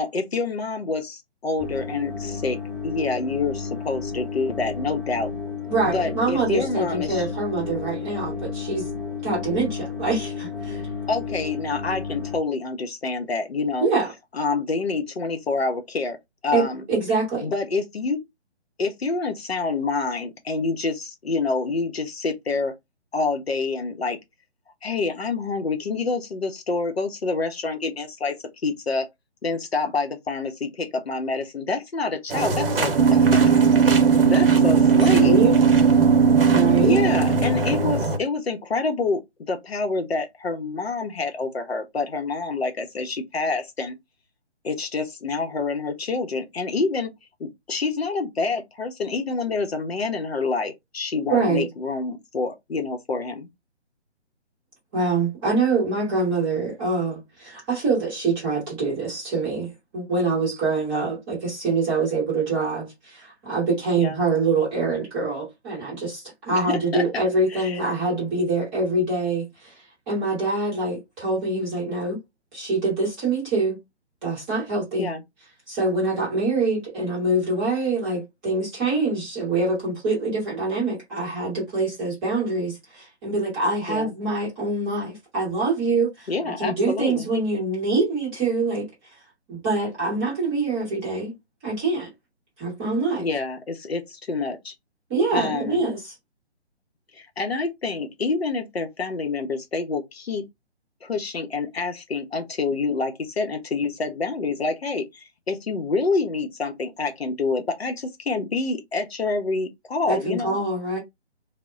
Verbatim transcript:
If your mom was older and sick, yeah, you're supposed to do that, no doubt. Right. But My if mother's your mom taking care is of her mother right now, but she's got dementia. Like, okay, now I can totally understand that. You know, yeah, um, they need twenty-four hour care. e- Um, exactly. but if you if you're in sound mind and you just, you know, you just sit there all day and like, hey, I'm hungry. Can you go to the store, go to the restaurant, get me a slice of pizza, then stop by the pharmacy, pick up my medicine? That's not a child. That's a that's a slave. Right. Yeah, and it was it was incredible the power that her mom had over her. But her mom, like I said, she passed, and it's just now her and her children. And even she's not a bad person. Even when there's a man in her life, she won't Right. make room for, you know, for him. Wow. I know my grandmother, oh, I feel that she tried to do this to me when I was growing up. Like, as soon as I was able to drive, I became Yeah. her little errand girl. And I just, I had to do everything. I had to be there every day. And my dad, like, told me, he was like, no, she did this to me too. That's not healthy. Yeah. So when I got married and I moved away, like, things changed. And we have a completely different dynamic. I had to place those boundaries and be like, I Yeah. have my own life. I love you. I Yeah, can do things absolutely. when you need me to, like, but I'm not going to be here every day. I can't. I have my own life. Yeah, it's it's too much. Yeah, it Um, is. and I think even if they're family members, they will keep pushing and asking until you, like you said, until you set boundaries. Like, hey, if you really need something, I can do it, but I just can't be at your every I call, you can know? call, right?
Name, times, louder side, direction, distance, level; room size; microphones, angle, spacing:
voice 1, 0.0-2.6 2.8-5.3 5.9-7.2 11.1-13.9 14.3-16.8 17.4-18.2 18.8-22.7 23.1-24.2 24.8-28.4 28.6-29.1 29.4-33.4 34.2-35.4 36.8-39.2 39.5-44.0 44.6-47.1 47.4-53.5 64.0-64.2 66.5-66.6 66.9-67.2 67.5-67.8 75.0-75.2 83.9-84.1 86.3-87.3 93.2-94.7 95.3-95.8 97.1-100.4 101.0-110.6, left 3 dB, 65° left, 0.7 m, -27 dB
sound 1, 1.6-12.4, left 5 dB, 20° left, 0.6 m, -32 dB
voice 2, 5.7-8.9 9.2-10.9 13.8-14.1 16.5-17.5 35.1-35.6 36.5-37.0 51.3-51.7 54.9-69.7 70.1-72.2 72.5-73.8 74.2-75.1 75.7-88.9 89.5-91.3 91.6-92.1 92.6-93.3 95.1-96.1 110.1-111.0, right 3 dB, 10° right, 0.8 m, -25 dB
sound 2, 32.3-38.2, right 2 dB, 55° right, 0.7 m, -25 dB
radar scanner deepsea hydrogen skyline com, 33.0-38.0, right 7 dB, 90° right, 0.6 m, -18 dB
2.1 x 2.1 x 3.4 m
figure-of-eight pair, 145°, 34 cm